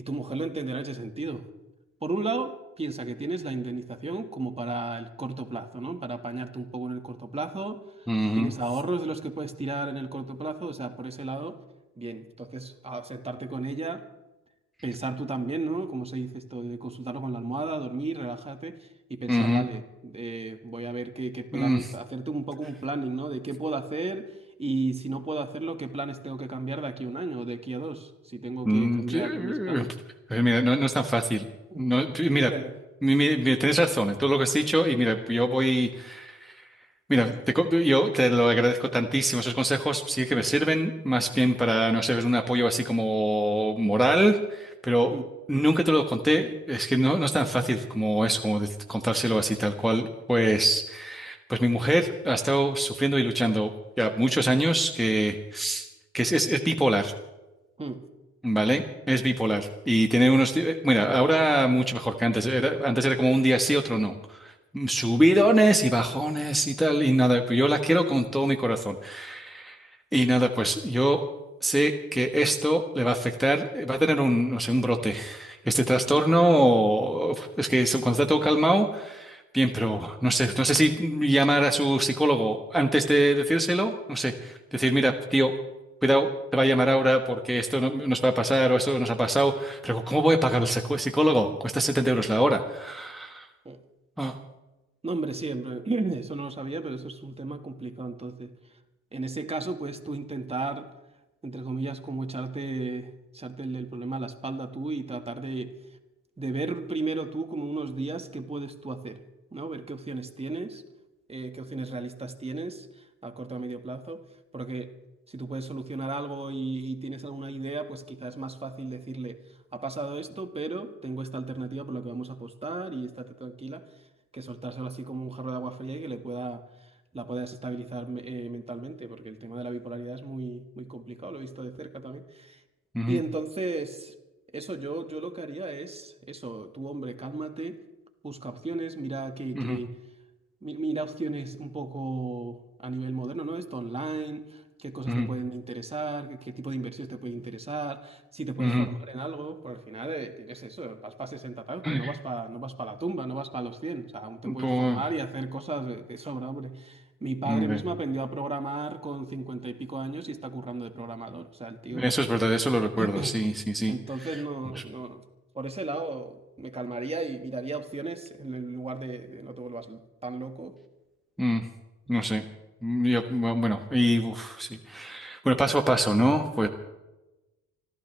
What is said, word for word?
tu mujer lo entenderá en ese sentido. Por un lado, piensa que tienes la indemnización como para el corto plazo, ¿no? Para apañarte un poco en el corto plazo. Uh-huh. Tienes ahorros de los que puedes tirar en el corto plazo. O sea, por ese lado, bien. Entonces, a sentarte con ella, pensar tú también, ¿no? Como se dice esto, de consultarlo con la almohada, dormir, relajarte y pensar, uh-huh. vale, eh, voy a ver qué, qué plan, uh-huh. hacerte un poco un planning, ¿no? De qué puedo hacer y si no puedo hacerlo, qué planes tengo que cambiar de aquí a un año o de aquí a dos. Si tengo que cambiar mis planes. Pues mira, no, no es tan fácil. No, mira, mira, mira, tienes razón en todo lo que has dicho y mira, yo voy... Mira, te, yo te lo agradezco tantísimo. Esos consejos sí que me sirven más bien para, no sé, un apoyo así como moral, pero nunca te lo conté. Es que no, no es tan fácil como eso, como de contárselo así tal cual. Pues, pues mi mujer ha estado sufriendo y luchando ya muchos años que, que es, es, es bipolar. ¿Vale? Es bipolar. Y tiene unos... Mira, ahora mucho mejor que antes. Era, antes era como un día sí, otro no. Subidones y bajones y tal, y nada, yo la quiero con todo mi corazón. Y nada, pues yo sé que esto le va a afectar, va a tener un, no sé, un brote. Este trastorno, es que cuando está todo calmado, bien, pero no sé, no sé si llamar a su psicólogo antes de decírselo, no sé, decir, mira, tío, cuidado, te va a llamar ahora porque esto no, nos va a pasar o esto nos ha pasado, pero ¿cómo voy a pagar al psicólogo? Cuesta setenta euros la hora. Ah. No, hombre, siempre. Eso no lo sabía, pero eso es un tema complicado. Entonces, en ese caso, pues tú intentar, entre comillas, como echarte, echarte el, el problema a la espalda tú y tratar de, de ver primero tú como unos días qué puedes tú hacer, ¿no? Ver qué opciones tienes, eh, qué opciones realistas tienes a corto o a medio plazo, porque si tú puedes solucionar algo y, y tienes alguna idea, pues quizás es más fácil decirle, ha pasado esto, pero tengo esta alternativa por la que vamos a apostar y estate tranquila, que soltárselo así como un jarro de agua fría y que le pueda, la pueda desestabilizar eh, mentalmente, porque el tema de la bipolaridad es muy, muy complicado, lo he visto de cerca también. Uh-huh. Y entonces, eso, yo, yo lo que haría es, eso, tú hombre, cálmate, busca opciones, mira que, uh-huh. que mira opciones un poco a nivel moderno, ¿no? Esto online, qué cosas uh-huh. te pueden interesar, qué, qué tipo de inversiones te pueden interesar, si te puedes uh-huh. formar en algo, porque al final eh, tienes eso, vas para sesenta tal, pero no vas para no vas para la tumba, no vas para los cien, o sea, aún te puedes uh-huh. formar y hacer cosas de, de sobra, hombre. Mi padre uh-huh. mismo aprendió a programar con cincuenta y pico años y está currando de programador, o sea, el tío... Eso es verdad, eso lo recuerdo, sí, sí, sí. Entonces, no, no, por ese lado me calmaría y miraría opciones en el lugar de, de no te vuelvas tan loco. Mm, no sé. Yo, bueno, y uf, sí. Bueno, paso a paso, ¿no? Pues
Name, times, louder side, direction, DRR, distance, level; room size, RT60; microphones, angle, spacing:
voice 1, 0.0-1.5 2.0-11.6 12.0-14.0 14.8-30.0 31.7-31.9 32.4-32.7 45.1-45.2 57.8-58.1 67.5-67.6 76.1-76.2 93.7-93.8 95.0-98.8 99.1-100.9 101.4-105.7 106.4-109.2 109.5-110.8 111.3-114.2 114.5-114.9 115.3-123.8 124.3-132.6 133.1-134.1 134.5-137.8 138.2-139.9 140.6-162.0 163.0-163.4 163.9-165.2 165.5-170.8, right 3 dB, 20° right, 6 dB, 1.8 m, -34 dB
voice 2, 8.1-8.5 19.3-19.6 21.5-21.8 28.6-29.8 30.3-31.4 31.8-32.5 33.0-36.6 37.1-45.1 45.5-53.7 54.0-55.9 56.1-57.1 58.4-71.2 71.6-85.5 86.0-93.5 94.2-94.3 132.9-133.2 139.5-139.8 145.1-145.3 148.6-148.9 151.8-152.1 154.4-155.0 157.5-157.8 161.9-163.9 164.2-164.3 171.4-171.7 172.1-172.4 172.8-176.7, right 1 dB, ahead, 3 dB, 1.4 m, -24 dB
25.0 x 15.0 x 3.5 m, 1.0 s
cardioid pair, 90°, 30 cm